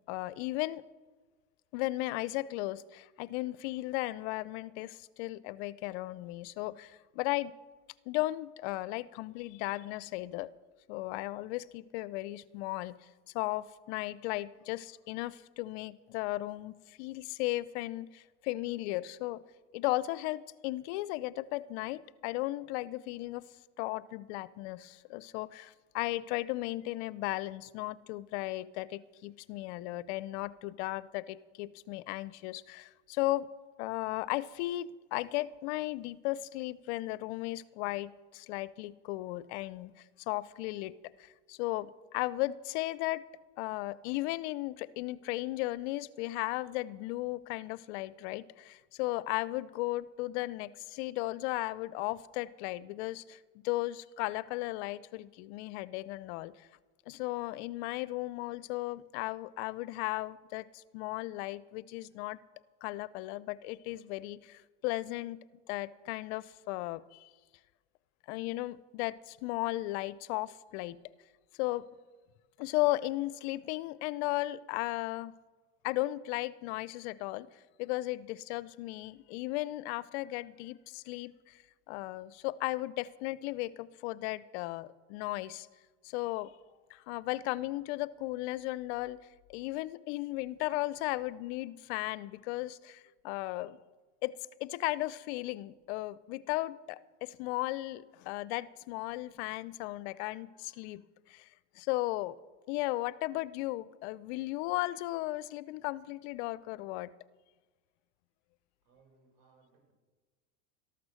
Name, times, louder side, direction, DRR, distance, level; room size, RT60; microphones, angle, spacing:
voice 1, 0.1-0.8 1.7-7.5 8.1-10.5 10.9-12.9 13.3-19.4 19.7-23.5 23.8-33.5 33.8-39.9 40.3-43.2 43.6-53.4 53.6-56.7 57.1-62.4 62.8-65.4 65.7-67.3 68.3-71.0 71.6-71.9 72.6-75.3 75.8-77.5 77.8-81.6 81.9-85.7 86.0-86.5 86.9-89.2 89.5-93.8 94.2-101.0 101.3-101.5 101.8-102.4 102.7-107.1, left 18 dB, 60° left, 20 dB, 0.6 m, -36 dB
voice 2, 108.8-109.9, right 4 dB, 55° right, 2 dB, 6.1 m, -66 dB
13.0 x 13.0 x 6.4 m, 1.4 s
supercardioid pair, 115°, 38 cm